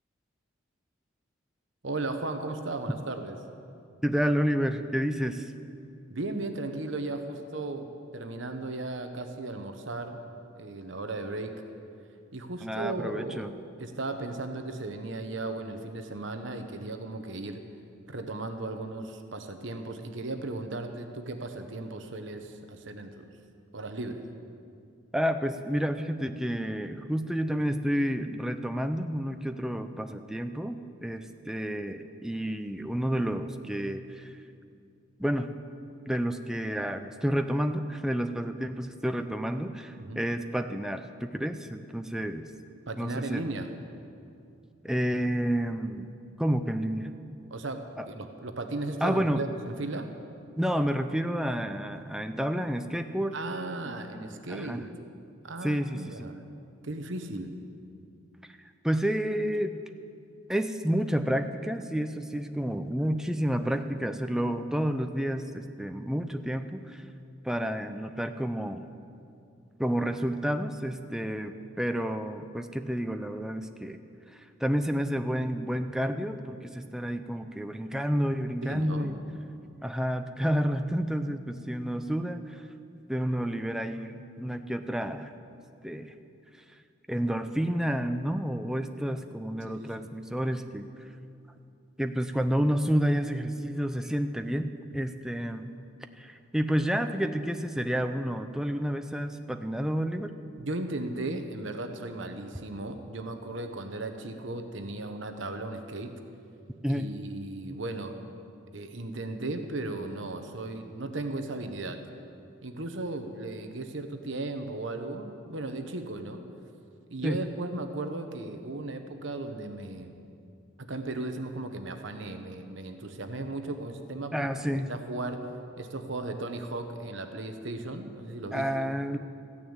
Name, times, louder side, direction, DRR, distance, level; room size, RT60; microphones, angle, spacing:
voice 1, 1.8-3.4 6.1-7.9 8.1-10.2 10.6-11.6 12.3-13.5 13.8-17.6 18.1-23.3 23.7-24.3 40.0-40.2 42.9-43.7 47.5-50.1 53.3-54.9 55.4-56.4 56.8-57.5 78.6-79.1 89.6-90.1 100.6-106.1 106.9-108.2 108.7-112.0 112.6-116.4 117.1-120.1 120.8-124.5 124.7-128.8, right 2 dB, 65° right, 7 dB, 1.1 m, -36 dB
voice 2, 4.0-5.5 12.6-13.5 25.1-34.4 35.2-35.5 36.1-42.4 43.0-43.4 44.8-46.1 46.4-47.2 48.0-48.1 49.0-49.4 50.6-53.3 54.1-54.8 55.6-56.3 58.8-59.8 60.5-67.0 67.4-68.9 69.8-74.0 74.3-79.2 79.8-82.7 83.1-85.3 85.8-86.1 87.1-90.9 92.0-95.7 96.2-100.3 106.8-107.1 117.2-117.4 124.3-124.9 128.5-129.2, equal, 5° right, 7 dB, 0.5 m, -30 dB
14.5 x 9.9 x 8.8 m, 2.5 s
head